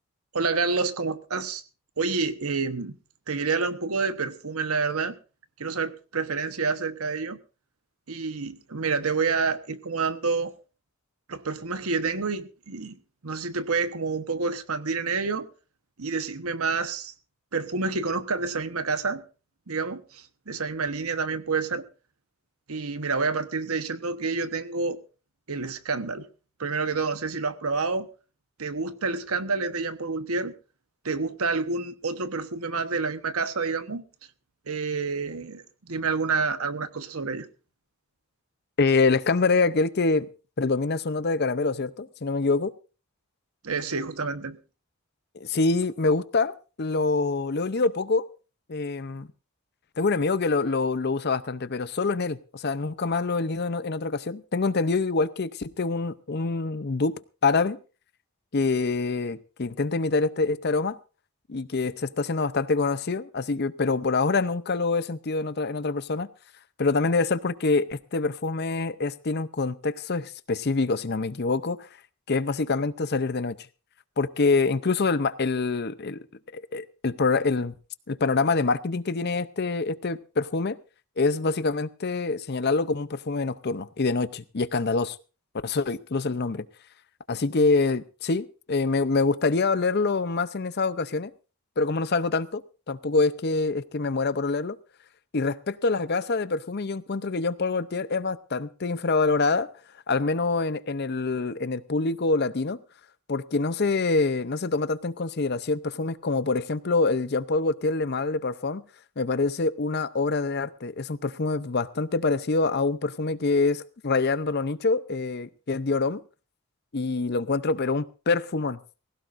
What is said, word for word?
Hola Carlos, ¿cómo estás? Oye, eh, te quería hablar un poco de perfumes, la verdad. Quiero saber tus preferencias acerca de ello. Y mira, te voy a ir como dando los perfumes que yo tengo y, y no sé si te puedes como un poco expandir en ello y decirme más perfumes que conozcas de esa misma casa, digamos, de esa misma línea también puede ser. Y mira, voy a partirte diciendo que yo tengo el Scandal. Primero que todo, no sé si lo has probado. ¿Te gusta el Scandal? Es de Jean Paul Gaultier. ¿Te gusta algún otro perfume más de la misma casa, digamos? Eh, dime alguna, algunas cosas sobre ello. Eh, el escándalo es aquel que predomina su nota de caramelo, ¿cierto? Si no me equivoco. Eh, sí, justamente. Sí, me gusta, lo, lo he olido poco. eh, Tengo un amigo que lo, lo- lo usa bastante, pero solo en él. O sea, nunca más lo he olido en, o- en otra ocasión. Tengo entendido igual que existe un, un dupe árabe que, que intenta imitar este, este aroma y que se está haciendo bastante conocido. Así que, pero por ahora nunca lo he sentido en otra, en otra persona. Pero también debe ser porque este perfume es, tiene un contexto específico, si no me equivoco, que es básicamente salir de noche. Porque incluso el, ma- el, el, eh, el progra- el- el panorama de marketing que tiene este, este perfume es básicamente señalarlo como un perfume nocturno y de noche y escandaloso. Por eso incluso el nombre. Así que sí, eh, me, me gustaría olerlo más en esas ocasiones, pero como no salgo tanto, tampoco es que, es que me muera por olerlo. Y respecto a la casa de perfume, yo encuentro que Jean Paul Gaultier es bastante infravalorada, al menos en, en el, en el público latino, porque no se, no se toma tanto en consideración perfumes como, por ejemplo, el Jean Paul Gaultier Le Male de Parfum, me parece una obra de arte. Es un perfume bastante parecido a un perfume que es rayando lo nicho, eh, que es Dior Homme y lo encuentro, pero un perfumón.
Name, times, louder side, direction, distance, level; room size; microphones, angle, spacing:
voice 1, 0.3-1.6 2.0-2.9 3.3-5.2 5.6-7.4 8.1-10.5 11.3-13.0 13.2-15.5 16.0-17.1 17.5-19.2 19.7-21.9 22.7-25.0 25.5-26.3 26.6-28.1 28.6-30.5 31.0-34.0 34.7-37.5 43.6-44.6, right 4 dB, 75° right, 1.1 m, -28 dB
voice 2, 38.8-40.3 40.6-42.7 45.3-48.3 48.7-49.3 50.0-57.1 57.4-57.8 58.5-61.0 61.5-66.3 66.8-71.9 72.3-73.6 74.2-76.2 76.5-77.7 78.1-80.8 81.2-85.2 85.6-86.6 87.3-91.3 91.8-92.6 92.9-94.8 95.3-99.7 100.1-102.8 103.3-108.8 109.2-116.2 116.9-118.8, left 3 dB, 45° left, 0.6 m, -25 dB
19.5 x 16.5 x 2.6 m
head